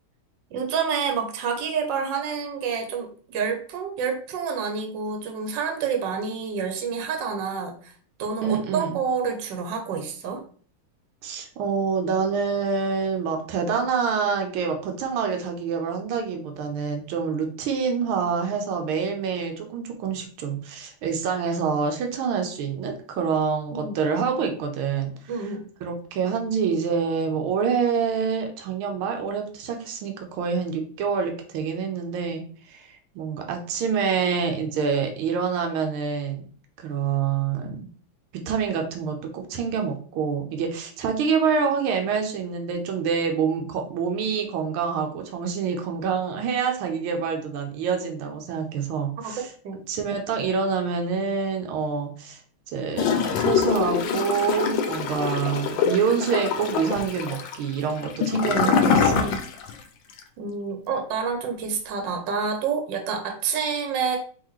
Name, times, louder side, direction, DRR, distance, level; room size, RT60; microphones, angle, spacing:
voice 1, 0.5-7.9 8.2-10.4 23.7-24.0 25.3-25.7 49.2-49.8 58.6-59.4 60.4-64.2, right 6 dB, 65° right, 4 dB, 1.4 m, -28 dB
voice 2, 8.4-9.0 11.2-25.5 25.8-36.5 36.8-37.9 38.3-49.5 49.9-52.4 52.7-59.3, right 6 dB, 90° right, 4 dB, 1.6 m, -26 dB
Gurgling / Toilet flush, 53.0-59.8 60.1-60.2, left 6 dB, 75° left, 1.2 m, -24 dB
4.8 x 3.4 x 3.1 m, 0.43 s
omnidirectional pair, 2.3 m